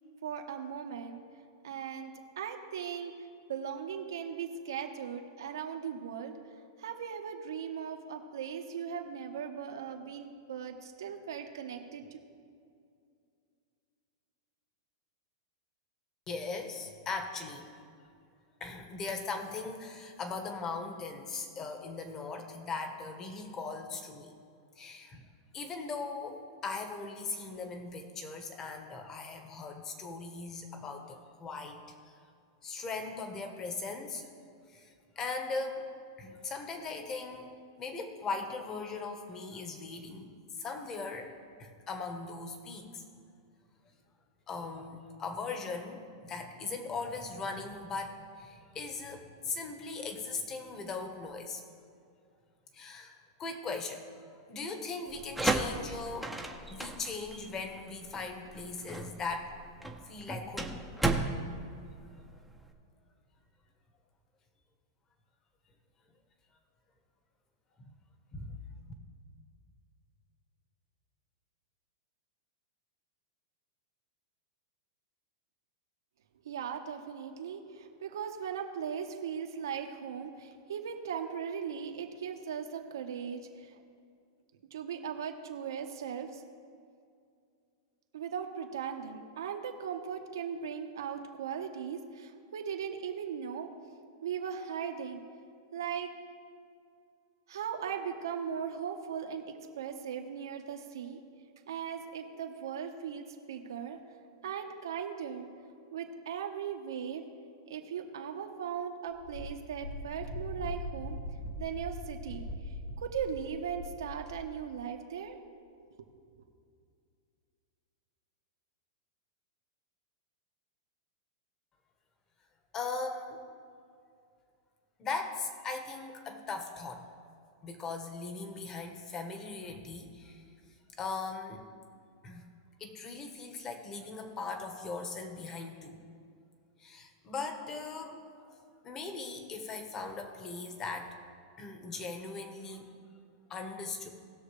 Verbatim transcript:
for a moment, and I think belonging can be scattered around the world. Have you ever dreamed of a place you have never b- uh, been but still felt connected to? Yes, actually, there's something about the mountains uh, in the north that uh, really calls to me. Even though I have only seen them in pictures and uh, I have heard stories about the quiet strength of their presence, and um sometimes I think maybe a quieter version of me is waiting somewhere among those peaks. Um, a version that isn't always running but is uh, simply existing without noise. Quick question. Do you think we can change or we change when we find places that feel like home? Yeah, definitely. Because when a place feels like home, even temporarily, it gives us the courage to be our truest selves without pretending. And the comfort can bring out qualities we didn't even know we were hiding. Like how I become more hopeful and expressive near the sea, as if the world feels bigger and kinder with every wave. If you ever found a place that felt more like home than your city, could you leave and start a new life there? Um, that's, I think, a tough thought because leaving behind familiarity, um, it really feels like leaving a part of yourself behind too. But uh, maybe if I found a place that genuinely understood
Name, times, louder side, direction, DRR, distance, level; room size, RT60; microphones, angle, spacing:
voice 1, 0.2-1.2 1.6-3.1 3.5-6.3 6.8-12.2 76.4-83.8 84.7-86.4 88.1-93.7 94.2-95.2 95.7-96.1 97.5-101.2 101.7-104.0 104.4-105.5 105.9-107.2 107.6-111.2 111.6-115.4 116.0-116.1, right 7 dB, 85° right, 4 dB, 1.4 m, -38 dB
voice 2, 16.3-17.7 18.6-24.3 24.8-25.3 25.5-32.1 32.6-34.3 34.7-35.9 36.2-40.3 40.6-41.3 41.6-43.0 44.5-51.6 52.7-56.3 56.7-59.5 60.0-60.9 62.3-62.4 67.8-67.9 68.3-68.6 122.7-123.4 125.0-127.0 127.6-130.4 131.0-131.7 132.2-132.5 132.8-136.0 136.8-138.2 138.5-141.1 141.6-142.9 143.5-144.1, left 4 dB, 25° left, 5 dB, 1.3 m, -39 dB
sound 1, 55.1-62.7, right 2 dB, ahead, 0.8 m, -35 dB
Wind, 109.2-114.5, left 1 dB, 65° left, 2.0 m, -41 dB
19.5 x 6.5 x 3.4 m, 2.3 s
supercardioid pair, 145°, 2 cm